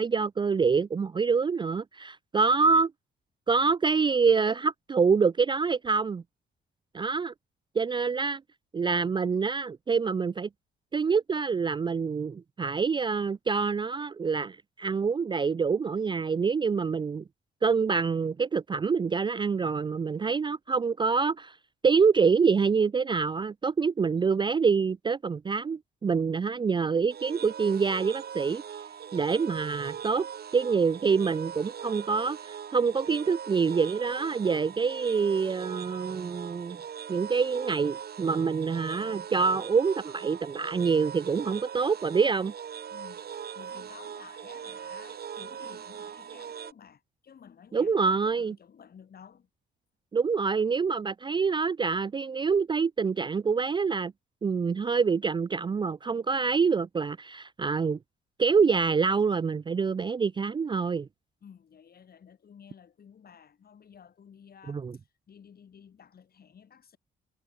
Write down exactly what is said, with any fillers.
do cơ địa của mỗi đứa nữa, có có cái, ơ, hấp thụ được cái đó hay không. Đó, cho nên á là mình á, khi mà mình phải thứ nhất á là mình phải, ơ, cho nó là ăn uống đầy đủ mỗi ngày. Nếu như mà mình cân bằng cái thực phẩm mình cho nó ăn rồi mà mình thấy nó không có tiến triển gì hay như thế nào á, tốt nhất mình đưa bé đi tới phòng khám, mình hả nhờ ý kiến của chuyên gia với bác sĩ để mà tốt. Chứ nhiều khi mình cũng không có không có kiến thức nhiều về cái đó, về cái, ơ, những cái ngày mà mình hả cho uống tầm bậy tầm bạ nhiều thì cũng không có tốt, bà biết hông? Đúng rồi. Đúng rồi, nếu mà bà thấy nó trà thì nếu thấy tình trạng của bé là, ừm, hơi bị trầm trọng mà không có ấy, hoặc là, à, kéo dài lâu rồi mình phải đưa bé đi khám thôi. Ừm, vậy, à, để để tui nghe lời khuyên của bà. Thôi bây giờ tui đi, a, Ừm. đi đi đi đi đặt lịch hẹn với bác sĩ.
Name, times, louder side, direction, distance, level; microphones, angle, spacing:
voice 1, 0.0-2.9 3.5-6.2 6.9-7.3 7.8-8.4 8.7-10.5 10.9-17.2 17.6-21.6 21.8-28.6 29.1-30.3 30.5-36.8 37.1-42.5 47.7-48.5 50.1-54.1 54.4-58.0 58.4-61.1 64.7-65.0, right 5 dB, 25° right, 0.4 m, -26 dB
sound 1, 27.1-46.7, right 8 dB, 50° right, 2.2 m, -40 dB
voice 2, 42.9-49.5 61.4-67.0, left 7 dB, 50° left, 4.5 m, -53 dB
cardioid pair, 90°, 20 cm